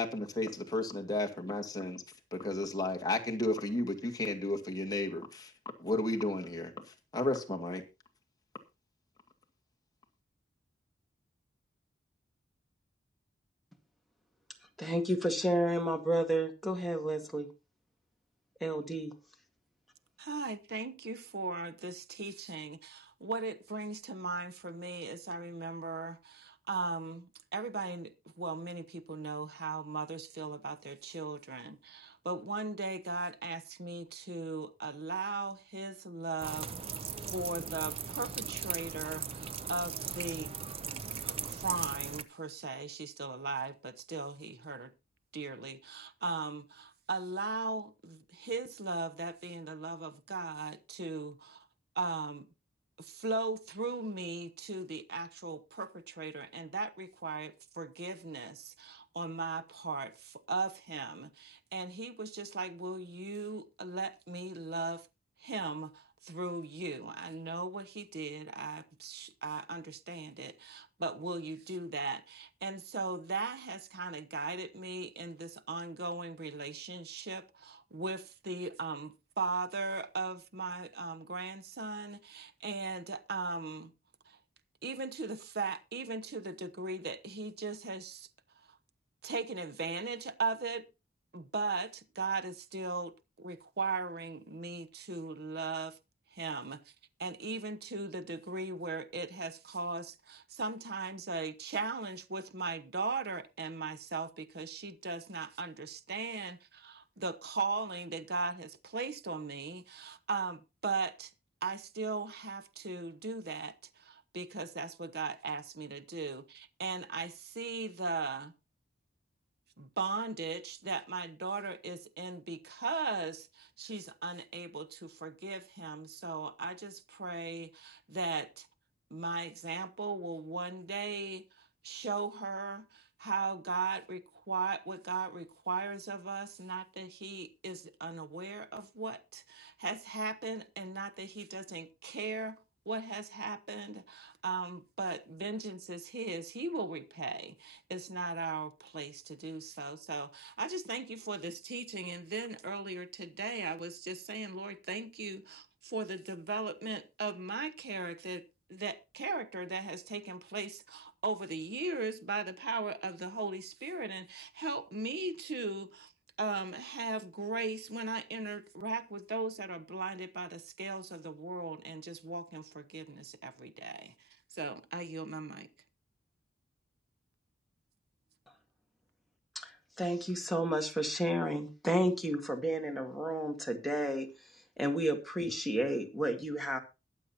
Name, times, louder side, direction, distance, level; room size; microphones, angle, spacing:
voice 1, 0.0-2.0 2.3-5.5 5.8-6.7 7.1-7.8, left 2 dB, 20° left, 2.0 m, -33 dB
voice 2, 14.8-17.5 18.6-19.1 179.6-186.8, right 1 dB, ahead, 2.0 m, -32 dB
voice 3, 20.2-40.5 41.3-44.9 45.3-51.7 51.9-52.5 53.0-65.1 65.4-83.9 84.3-84.4 84.8-88.3 89.2-90.9 91.3-96.0 96.3-96.8 97.2-111.3 111.6-118.5 119.8-128.7 129.1-142.6 142.9-158.4 158.7-166.1 166.4-174.1 174.5-175.7, right 3 dB, 55° right, 1.0 m, -38 dB
sound 1, 36.4-42.2, right 7 dB, 30° right, 0.6 m, -38 dB
21.5 x 7.6 x 2.8 m
head